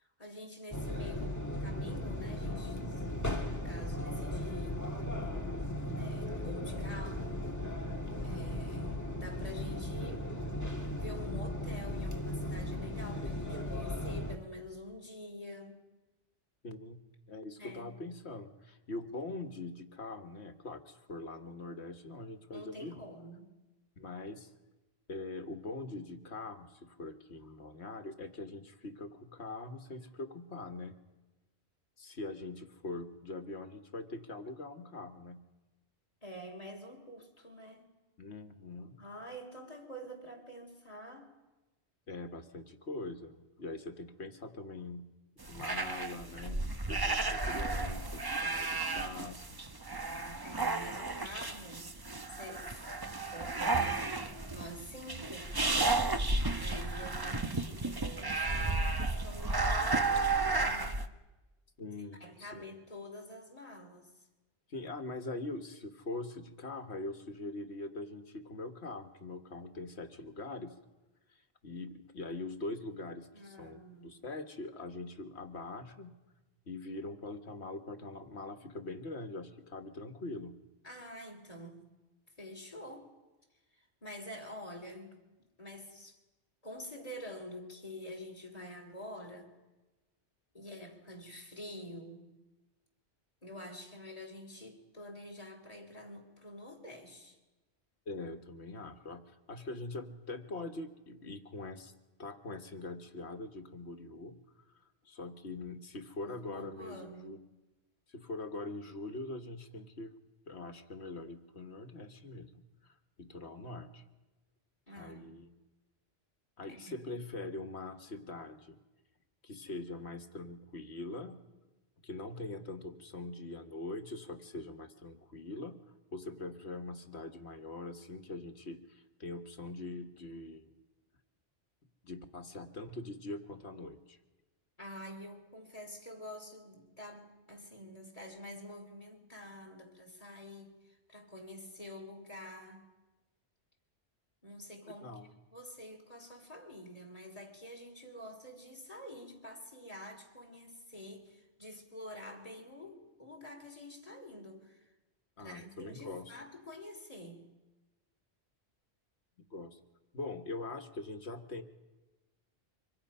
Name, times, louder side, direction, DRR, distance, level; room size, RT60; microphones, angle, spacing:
voice 1, 0.2-3.2 3.6-4.8 5.8-7.4 8.2-10.3 10.9-15.8 17.6-17.9 22.5-23.5 36.2-37.9 39.0-41.3 50.4-51.9 52.3-53.0 53.2-55.6 56.4-61.0 62.2-64.1 73.3-74.1 80.8-81.9 82.4-83.1 83.7-85.2 85.6-86.2 86.6-89.5 90.5-92.3 93.4-97.4 106.2-107.4 114.9-115.4 116.7-117.0 134.8-142.9 144.4-145.2 145.5-154.9 155.4-157.5, left 1 dB, 35° left, 2 dB, 3.6 m, -47 dB
sound 1, 0.7-14.4, left 1 dB, 15° left, 1.8 m, -37 dB
voice 2, 16.6-17.0 17.3-23.0 24.0-24.5 25.1-31.0 32.0-35.4 38.2-39.0 42.1-45.1 45.5-49.6 61.8-62.7 64.7-70.7 71.3-76.1 76.7-80.6 98.1-101.9 102.2-104.4 105.1-107.4 108.1-110.1 110.5-114.0 115.0-115.5 116.6-118.8 119.4-121.4 122.0-125.8 126.1-130.7 132.0-134.2 145.0-145.3 155.4-156.3 159.5-159.8 160.1-161.6, left 2 dB, 75° left, 7 dB, 1.8 m, -43 dB
sound 2, 45.4-61.1, right 3 dB, 20° right, 0.9 m, -33 dB
25.0 x 25.0 x 5.6 m, 1.1 s
omnidirectional pair, 1.1 m